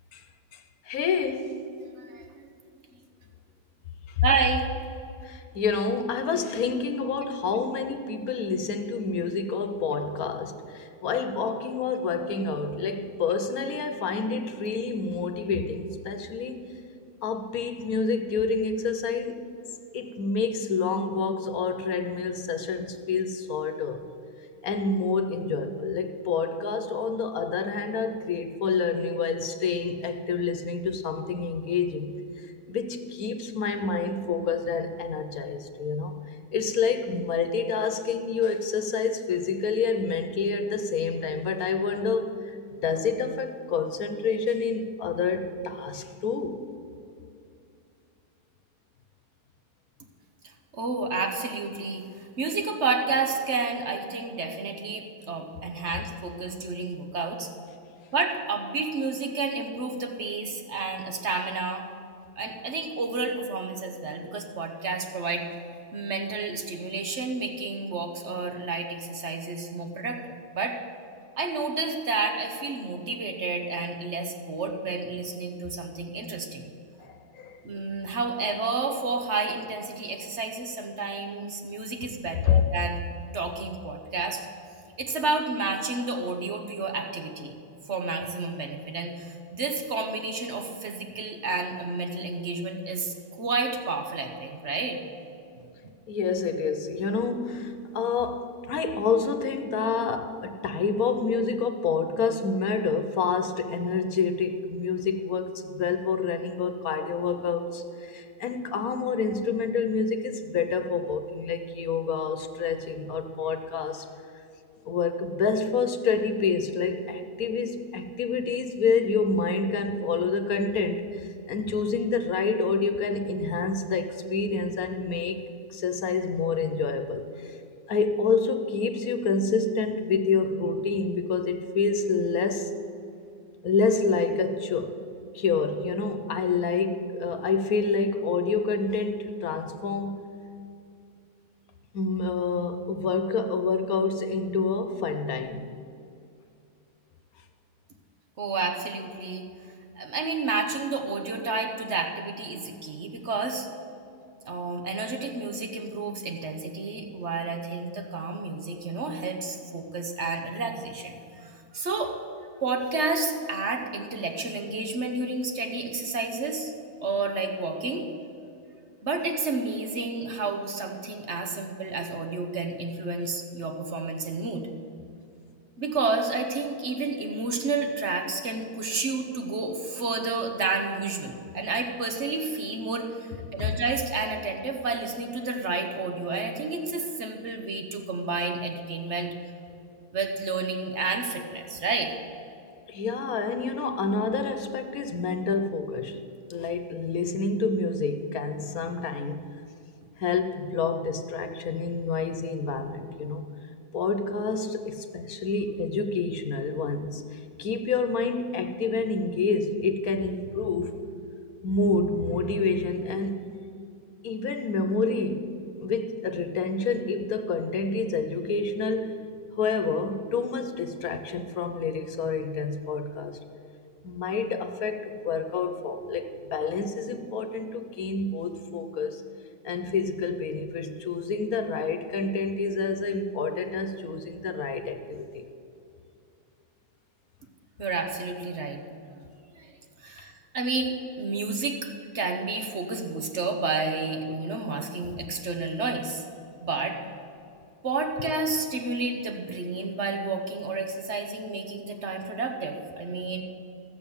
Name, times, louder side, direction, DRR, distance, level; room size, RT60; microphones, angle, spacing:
voice 1, 0.8-1.7 4.2-4.3 5.2-16.6 17.2-19.5 19.9-24.0 24.6-32.2 32.7-36.2 36.5-42.6 42.8-46.6 55.9-56.0 77.0-77.6 82.4-82.7 96.1-114.1 114.9-125.4 125.7-127.5 127.9-132.7 133.6-134.9 135.3-140.3 141.9-145.6 183.6-183.8 192.9-196.2 196.5-199.4 200.2-203.5 203.9-211.0 211.6-213.4 214.2-215.5 215.8-219.2 219.6-223.4 224.0-229.2 229.6-235.4, left 4 dB, 75° left, 8 dB, 1.3 m, -28 dB
voice 2, 2.0-2.5 4.2-4.7 50.7-52.1 52.4-57.5 58.1-61.9 62.4-65.5 65.9-70.8 71.4-76.7 77.6-83.0 83.3-84.5 85.0-87.5 87.9-95.0 148.4-149.5 150.0-153.7 154.5-162.2 162.6-166.7 167.0-168.1 169.0-174.6 175.8-189.3 190.1-192.1 237.8-238.8 239.6-239.7 240.0-246.2 246.6-247.0 247.8-253.4, right 3 dB, 55° right, 4 dB, 1.2 m, -30 dB
14.0 x 7.0 x 7.1 m, 2.5 s
omnidirectional pair, 1.6 m